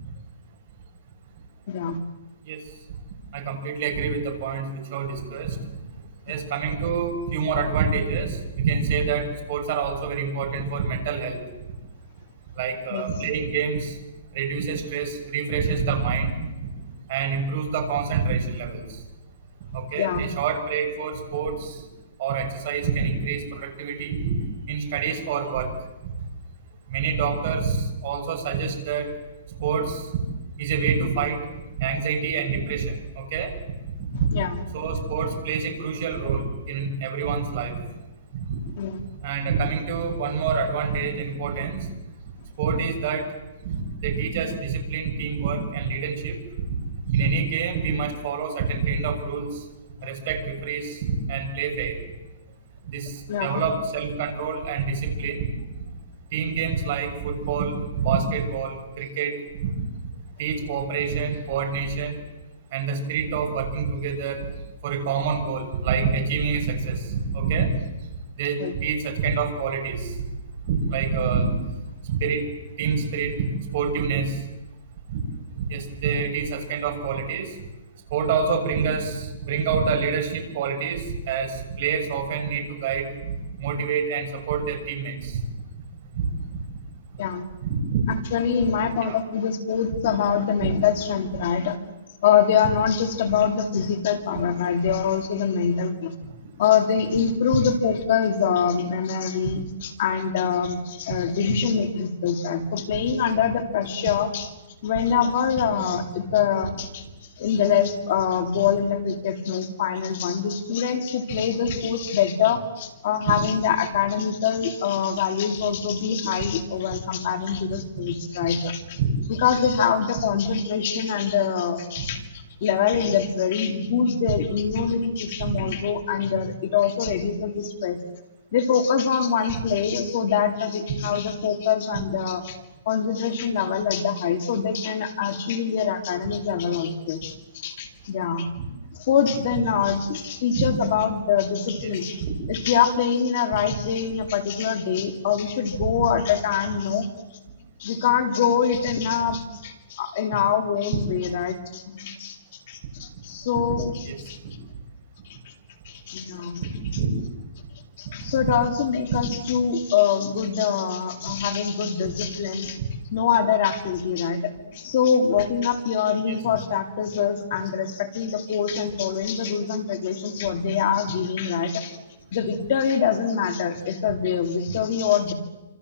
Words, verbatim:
Yeah. Yes, I completely agree with the points which you have discussed. Yes, coming to few more advantages, we can say that sports are also very important for mental health. Like uh, Yes. playing games reduces stress, refreshes the mind, and improves the concentration levels. Okay, a Yeah. short break for sports or exercise can increase productivity in studies or work. Many doctors also suggest that sports is a way to fight anxiety and depression. Okay, Yeah. so sports plays a crucial role in everyone's life. Yeah. And coming to one more advantage, importance, sport is that they teach us discipline, teamwork, and leadership. In any game, we must follow certain kind of rules, respect referees, and play fair. This Yeah. develops self-control and discipline. Team games like football, basketball, cricket teach cooperation, coordination, and the spirit of working together for a common goal, like achieving a success. Okay, they teach such kind of qualities like uh, spirit, team spirit, sportiveness. Yes, they teach such kind of qualities. Sport also bring us bring out the leadership qualities as players often need to guide, motivate, and support their teammates. Yeah, actually, in my point of view, the sports about the mental strength, right? Uh, they are not just about the physical power, right? They are also the mental peace. Uh, they improve the focus, um, memory, and um, uh, decision making skills, right? So playing under the pressure, whenever uh, the in the left uh, ball in the cricket match, final one. The students who play the sports better, uh, having the academical uh, values also be high when comparing to the sports, right? Because they have the concentration and the level in their brain, boost their immunity system also, and uh, it also reduces the stress. They focus on one play so that uh, they have the focus and the concentration level at the high, so they can achieve their academic level also. Yeah. Sports then uh, teaches about the discipline. If we are playing in a right way in a particular day, or we should go at a time, no, we can't go it in a in our own way, right? So, Yes. yeah. So it also make us to uh, good uh, having good discipline, no other activity, right? So working up purely Yes. for practices and respecting the coach and following the rules and regulations what they are giving, right? The victory doesn't matter. It's a the victory or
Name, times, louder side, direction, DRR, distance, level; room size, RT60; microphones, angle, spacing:
voice 1, 1.7-2.0 12.9-13.1 20.0-20.3 34.3-34.6 38.8-39.0 53.3-53.7 68.6-68.7 87.2-87.4 88.1-91.8 92.2-96.2 96.6-104.5 104.8-107.0 107.4-119.0 119.3-128.0 128.5-132.6 132.9-138.5 138.9-147.1 147.8-152.4 152.7-154.4 155.2-155.5 155.8-156.7 158.0-162.8 163.1-172.0 172.3-175.3, left 7 dB, 40° left, 5 dB, 2.6 m, -24 dB
voice 2, 3.3-5.6 6.3-11.4 12.6-14.0 14.3-16.7 17.1-19.0 19.7-21.8 22.2-24.4 24.7-25.7 26.9-29.1 29.6-30.1 30.6-31.4 31.8-33.5 34.2-34.3 34.7-37.8 38.5-38.6 39.2-41.9 42.6-43.2 43.6-46.4 47.1-49.6 50.0-52.0 52.9-55.5 56.3-59.7 60.4-62.2 62.7-64.5 64.8-67.7 68.4-70.1 70.7-71.5 72.1-72.5 72.8-74.4 75.1-75.2 75.6-77.5 78.1-85.4 86.1-86.3 87.6-88.0 89.1-89.2 90.6-90.7 99.4-99.5 102.9-103.0 119.0-119.1 122.0-122.1 125.4-125.6 131.9-132.0 138.6-138.7 140.5-140.6 141.8-142.4 146.0-146.1 154.0-154.2 156.6-157.1 158.4-158.5 166.3-166.4, right 6 dB, 35° right, 3 dB, 6.7 m, -27 dB
28.5 x 26.5 x 7.6 m, 1.0 s
hypercardioid pair, 175°, 0 cm